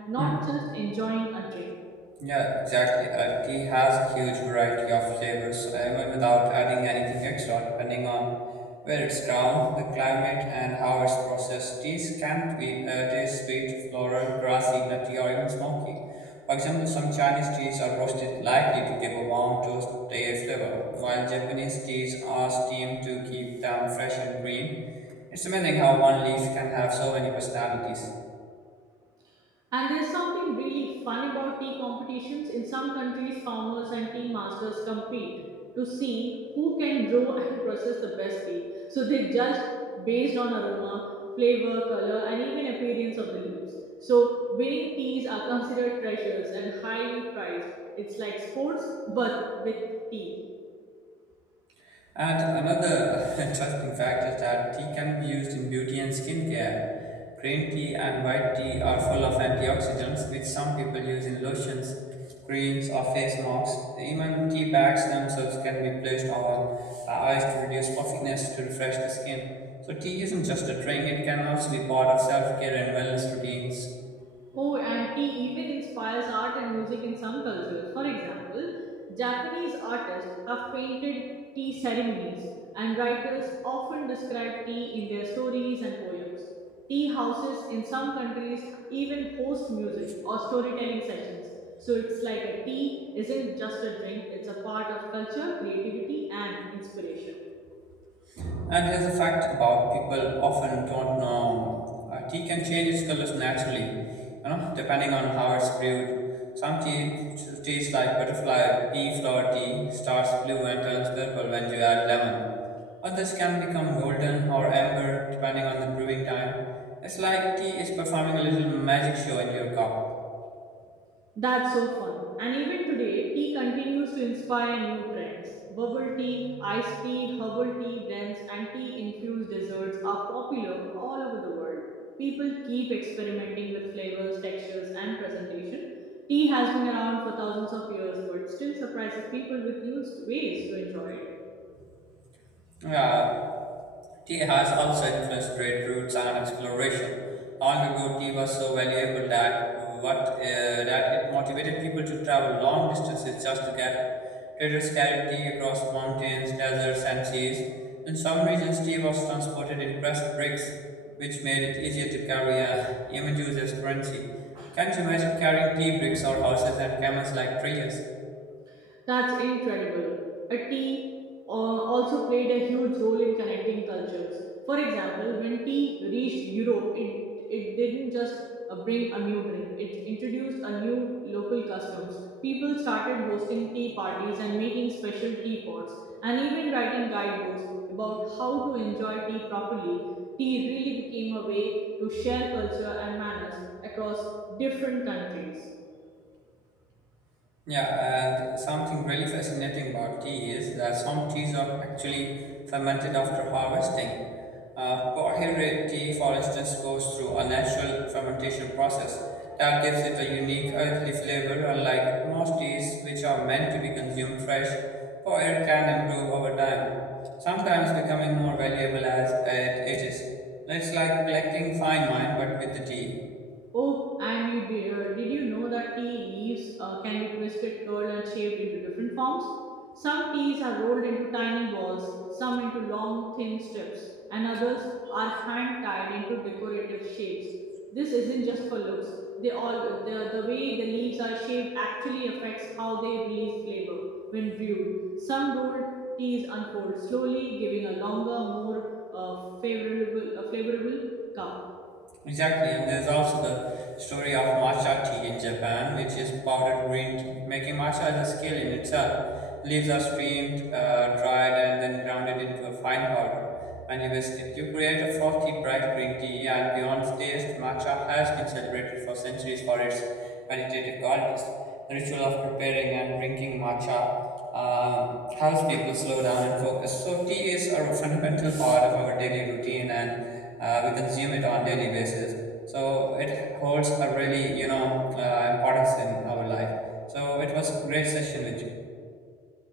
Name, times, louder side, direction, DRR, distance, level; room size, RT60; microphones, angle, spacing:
voice 1, 0.1-1.7 29.7-35.5 35.8-39.6 40.0-41.0 41.4-43.6 44.0-47.6 48.0-49.8 50.1-50.3 74.5-78.7 79.1-81.2 81.6-82.5 82.7-86.3 86.9-91.4 91.8-97.3 121.4-131.8 132.2-135.8 136.3-141.2 168.7-170.2 170.5-171.0 171.5-174.4 174.7-177.2 177.5-178.3 178.7-182.2 182.4-185.9 186.2-190.0 190.4-191.7 192.0-194.2 194.5-195.7 223.7-229.5 230.0-237.5 237.9-239.1 239.4-244.0 244.3-244.9 245.2-245.9 246.2-248.9 249.1-251.0 251.3-251.5, right 3 dB, 50° right, -2 dB, 1.8 m, -30 dB
voice 2, 2.2-8.2 8.8-15.8 16.1-19.8 20.1-24.7 25.3-28.1 51.9-61.9 62.5-69.4 69.9-73.9 98.4-101.7 102.0-106.1 106.6-107.1 107.4-112.4 113.0-116.5 117.0-120.0 142.8-143.3 144.3-147.1 147.6-154.0 154.6-157.6 158.1-160.7 161.2-164.2 164.5-168.0 197.7-204.1 204.8-214.7 215.2-216.9 217.5-220.2 220.7-223.1 252.2-263.4 263.9-271.5 271.9-274.1 274.5-282.3 282.7-286.7 287.1-288.6, right 2 dB, 70° right, -3 dB, 3.6 m, -27 dB
14.0 x 10.5 x 4.5 m, 2.2 s
supercardioid pair, 90°, 8 cm